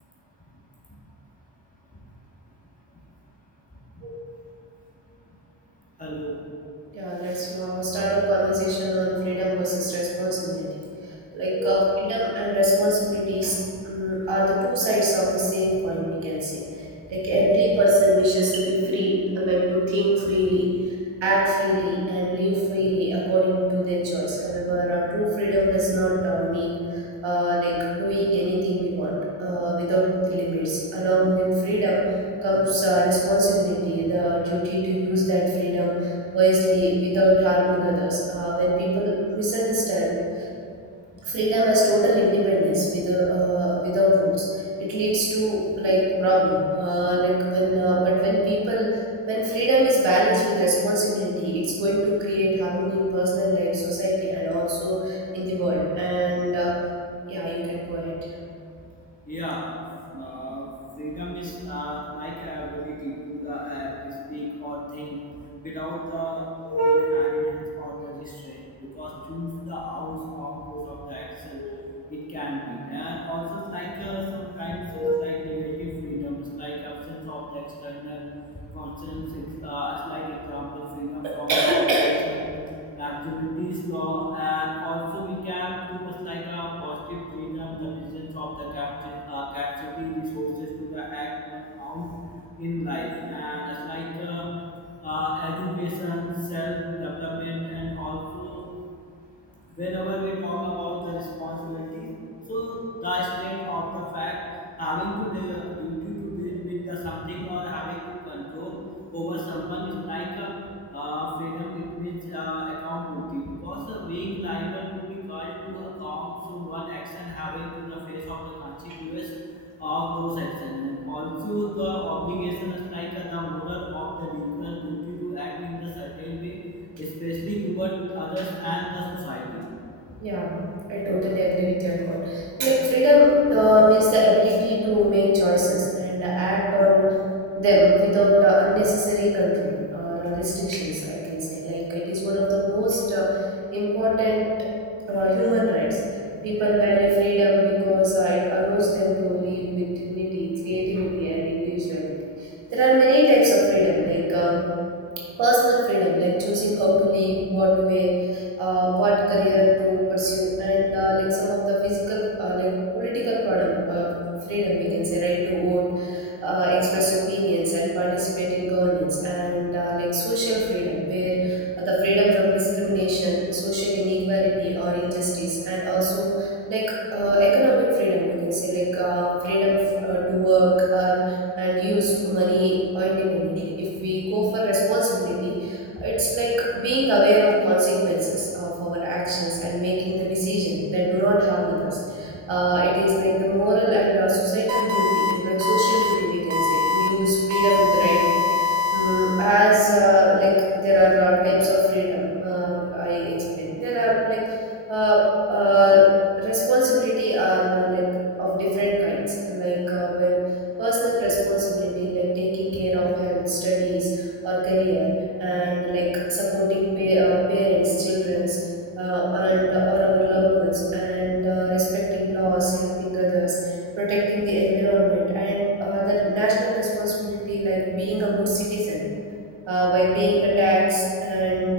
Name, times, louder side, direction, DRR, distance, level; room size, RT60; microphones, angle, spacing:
voice 1, 6.0-6.4 11.4-11.8 59.3-59.8 60.2-60.7 61.0-65.2 65.6-71.6 72.1-78.2 78.7-82.5 83.0-92.1 92.6-94.5 95.0-98.6 99.8-102.1 102.5-104.4 104.8-108.8 109.1-110.5 110.9-119.3 119.8-126.6 127.0-129.6, equal, 20° left, -6 dB, 1.6 m, -31 dB
voice 2, 6.9-10.6 11.3-13.6 13.8-20.7 21.2-32.0 32.4-40.5 41.2-56.7 57.3-58.3 60.1-60.2 71.5-71.8 81.5-82.1 130.2-130.6 130.9-137.2 137.5-144.4 145.1-146.0 146.4-152.1 152.4-154.6 155.4-164.1 164.4-176.8 177.1-204.6 204.9-205.2 205.5-206.1 206.4-208.0 208.4-210.4 210.8-215.1 215.4-218.6 219.0-229.0 229.7-231.7, equal, 85° right, -5 dB, 1.5 m, -22 dB
sound 1, 194.7-195.3 195.6-196.1 196.5-197.1 197.5-199.8, left 4 dB, 70° right, 0.9 m, -23 dB
6.1 x 5.9 x 3.8 m, 2.4 s
cardioid pair, 55°, 43 cm